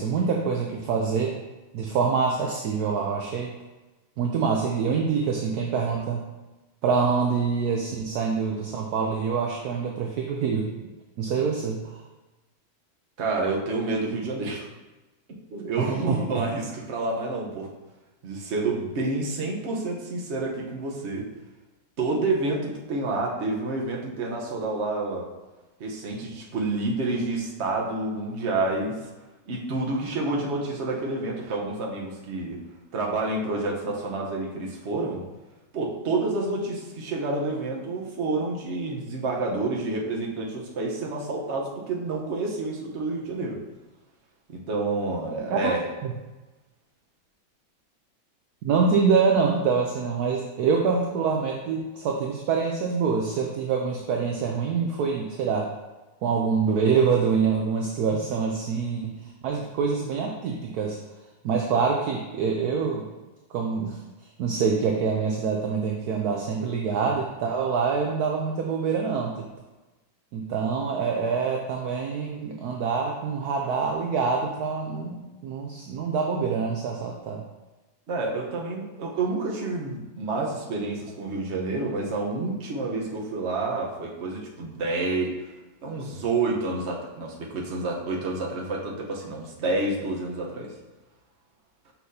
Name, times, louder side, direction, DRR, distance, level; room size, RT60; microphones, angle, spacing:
voice 1, 0.0-1.4 1.7-3.5 4.2-6.2 6.8-10.7 11.2-12.0 15.8-16.5 45.5-45.7 46.0-46.1 48.6-55.7 56.2-59.2 59.4-61.0 61.4-63.1 63.5-64.0 64.4-69.3 70.3-77.4, right 5 dB, 70° right, 1 dB, 0.9 m, -25 dB
voice 2, 13.2-14.6 15.5-17.7 18.2-21.3 22.0-25.3 25.8-29.0 29.5-32.6 32.9-35.2 35.7-43.6 44.5-45.9 78.1-85.3 85.8-90.7, right 3 dB, 45° right, -1 dB, 1.0 m, -29 dB
6.4 x 5.8 x 2.7 m, 1.1 s
omnidirectional pair, 2.2 m